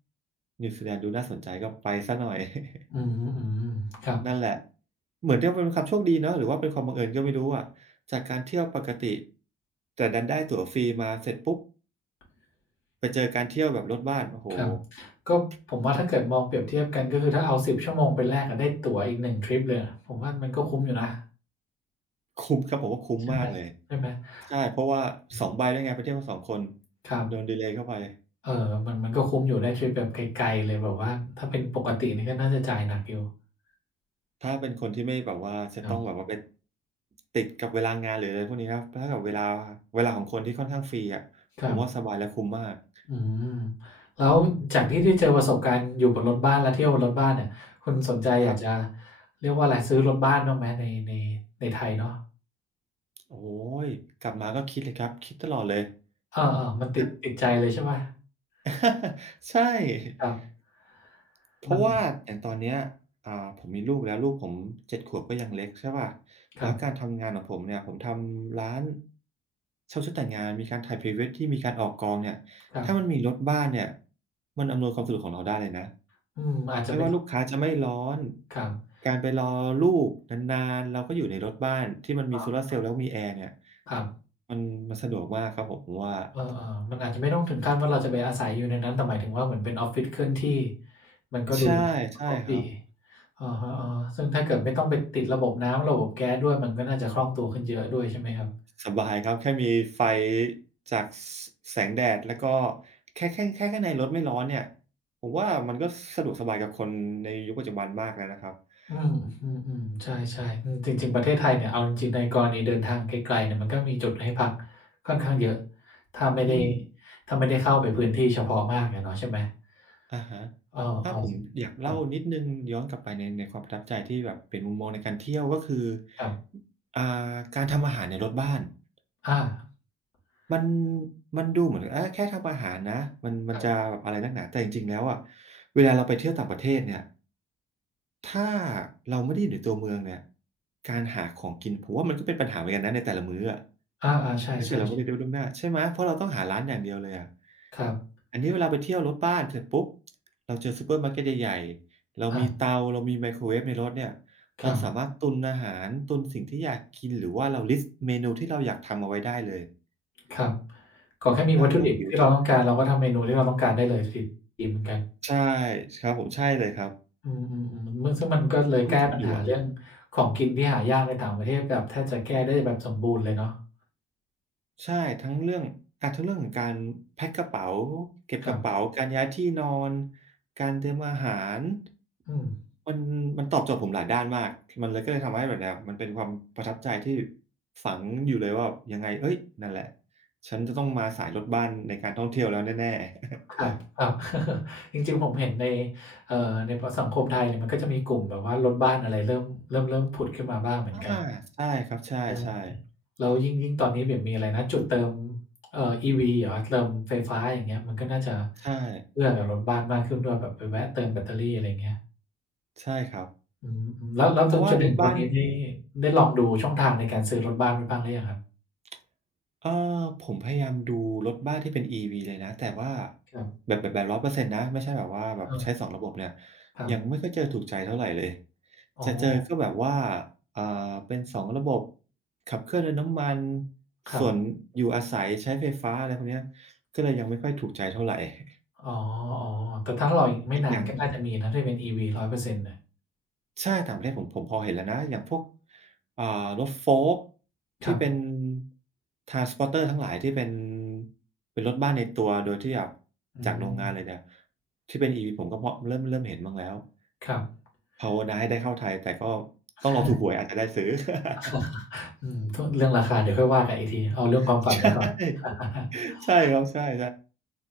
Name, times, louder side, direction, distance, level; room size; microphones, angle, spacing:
voice 1, 0.6-2.7 4.2-4.6 5.2-9.3 10.0-11.6 13.0-14.8 22.4-23.7 24.5-26.8 27.3-28.1 34.4-36.4 37.3-41.2 41.7-42.8 48.4-48.6 53.3-55.9 57.0-57.1 58.6-60.1 61.6-62.9 63.2-69.0 69.9-73.9 74.6-75.9 76.9-78.4 79.0-83.5 84.5-86.3 91.5-92.6 98.8-100.6 100.9-104.7 105.2-108.5 108.8-108.9 116.5-116.9 120.1-120.5 121.0-126.3 126.9-128.7 130.5-137.0 138.2-140.2 140.8-143.6 144.6-147.3 148.3-149.9 150.5-151.8 152.2-154.1 154.6-159.7 161.6-162.1 165.2-166.9 168.9-169.4 174.8-175.8 176.0-180.1 180.6-181.8 182.9-187.3 187.8-189.9 190.4-193.7 200.9-202.7 208.6-209.0 212.8-213.3 214.5-215.2 219.6-223.1 223.7-228.4 229.0-230.3 230.5-231.9 232.5-233.7 234.1-238.5 240.7-241.0 243.6-245.4 245.7-245.9 246.2-247.2 247.8-248.6 249.3-251.1 251.6-252.9 253.4-254.4 254.9-256.8 258.0-259.5 259.8-261.5 264.7-265.4 265.9-267.1, right 4 dB, 35° right, 0.5 m, -29 dB
voice 2, 2.9-4.2 14.5-21.2 23.3-23.5 23.9-24.5 27.0-27.3 28.4-33.2 35.8-36.0 41.6-41.8 43.1-52.2 56.3-58.1 60.2-60.3 61.6-61.9 66.6-66.7 72.7-72.9 76.4-77.1 78.5-78.7 82.3-82.5 83.9-84.1 86.3-90.7 91.3-91.8 92.5-92.7 93.1-98.5 108.9-115.6 115.9-116.7 117.0-119.5 120.7-121.2 121.8-121.9 126.2-126.3 129.2-129.6 133.5-133.6 144.0-144.9 147.7-148.0 152.3-152.5 154.6-154.8 160.3-160.6 161.2-164.2 164.6-165.0 167.2-173.6 178.5-178.6 182.3-182.5 193.5-201.1 202.3-202.5 203.2-205.4 205.7-208.7 209.2-211.9 213.6-218.3 223.3-223.4 225.5-225.6 226.8-226.9 229.0-229.4 234.1-234.2 238.8-242.7 247.8-248.0 253.3-253.9 257.2-257.5 260.0-260.1 261.4-265.0 265.6-266.5, left 2 dB, 75° left, 2.2 m, -26 dB
4.1 x 2.0 x 4.4 m
cardioid pair, 90°, 20 cm